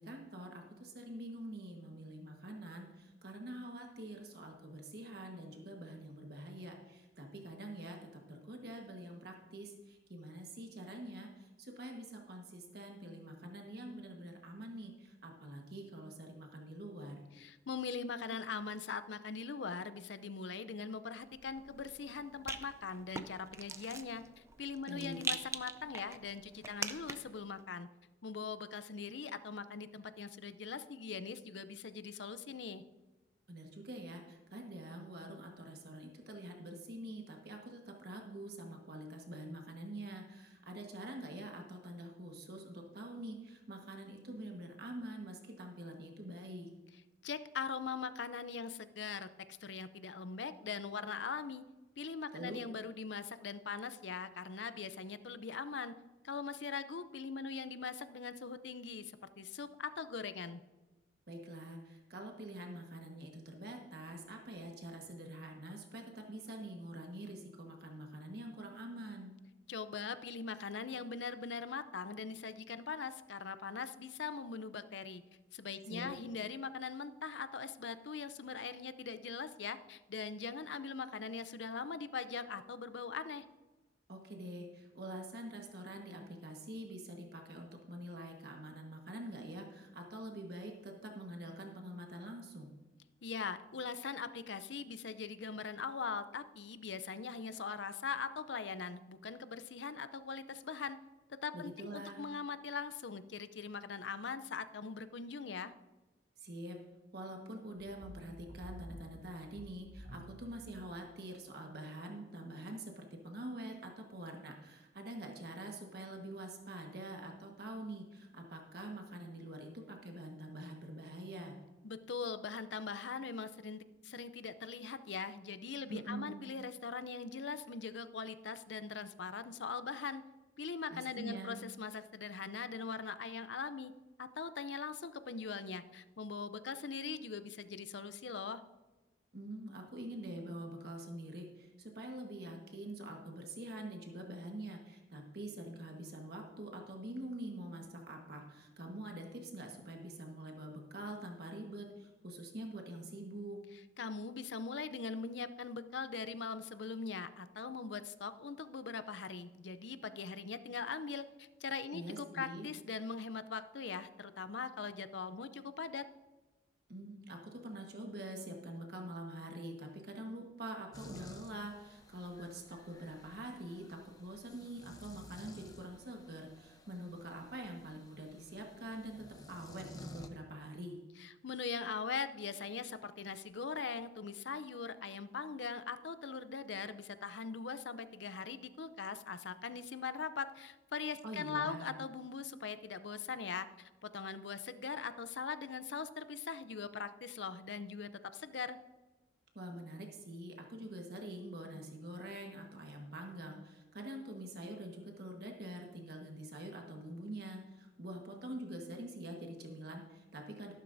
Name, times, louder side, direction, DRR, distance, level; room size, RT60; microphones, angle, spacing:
voice 1, 0.0-17.2 24.9-25.2 33.5-46.7 52.3-52.6 61.3-69.3 75.9-76.1 84.1-92.7 101.5-102.2 106.4-106.8 107.1-121.5 125.9-126.5 130.9-131.6 139.3-153.6 161.9-162.7 166.9-181.0 191.2-192.0 199.5-210.7, right 1 dB, 60° right, 2 dB, 1.4 m, -46 dB
voice 2, 17.4-27.9 28.2-32.8 47.2-51.6 52.0-55.9 56.2-60.6 69.7-75.2 75.5-83.4 93.2-101.0 101.3-105.7 121.8-130.2 130.6-133.9 134.2-138.6 154.0-166.1 181.2-198.8, left 5 dB, 75° left, 13 dB, 0.5 m, -41 dB
Rattle, 21.3-27.4, right 4 dB, 15° right, 0.4 m, -43 dB
sound 1, 107.8-111.1, equal, 85° right, 2.4 m, -52 dB
sound 2, 170.9-180.3, left 1 dB, 20° left, 0.7 m, -55 dB
13.0 x 11.5 x 2.6 m, 1.1 s
head